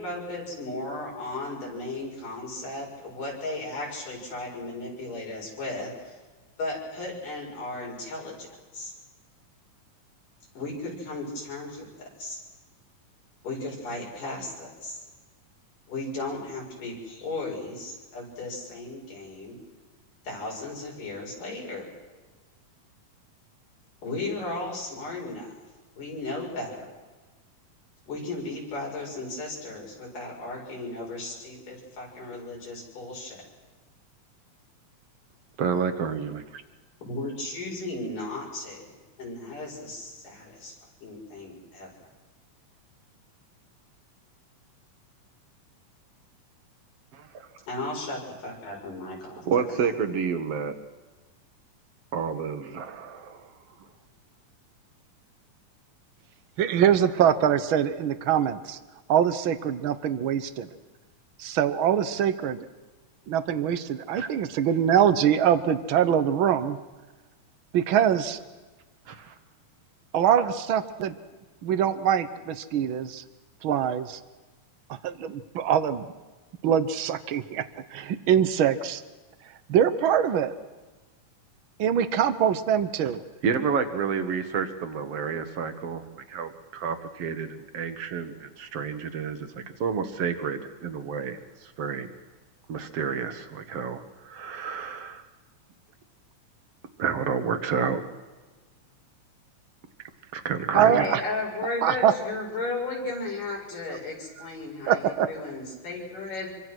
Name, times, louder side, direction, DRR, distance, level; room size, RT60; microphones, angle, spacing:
voice 1, 0.0-6.2 6.6-8.5 8.7-8.9 10.5-12.4 13.4-15.0 15.9-19.6 20.2-21.9 24.0-25.5 26.0-26.9 28.1-33.4 37.0-40.7 41.0-41.9 47.7-49.4 100.7-106.5, left 2 dB, 80° left, -2 dB, 8.4 m, -35 dB
voice 2, 35.6-36.6 47.1-47.5 49.5-50.8 52.1-53.4 64.2-64.3 69.1-69.4 70.4-70.5 83.4-92.1 92.7-95.2 97.0-98.0 100.3-101.1, right 6 dB, 55° right, 9 dB, 2.3 m, -30 dB
voice 3, 56.6-58.8 59.1-60.7 61.4-62.7 63.3-66.8 67.7-68.4 70.1-71.1 71.6-73.2 73.6-74.2 75.0-76.1 76.6-77.6 77.9-79.0 79.7-80.5 81.8-83.2 100.7-101.2 101.8-102.1 104.9-105.3, right 9 dB, 75° right, 12 dB, 1.1 m, -23 dB
26.5 x 24.5 x 6.3 m, 1.3 s
omnidirectional pair, 3.7 m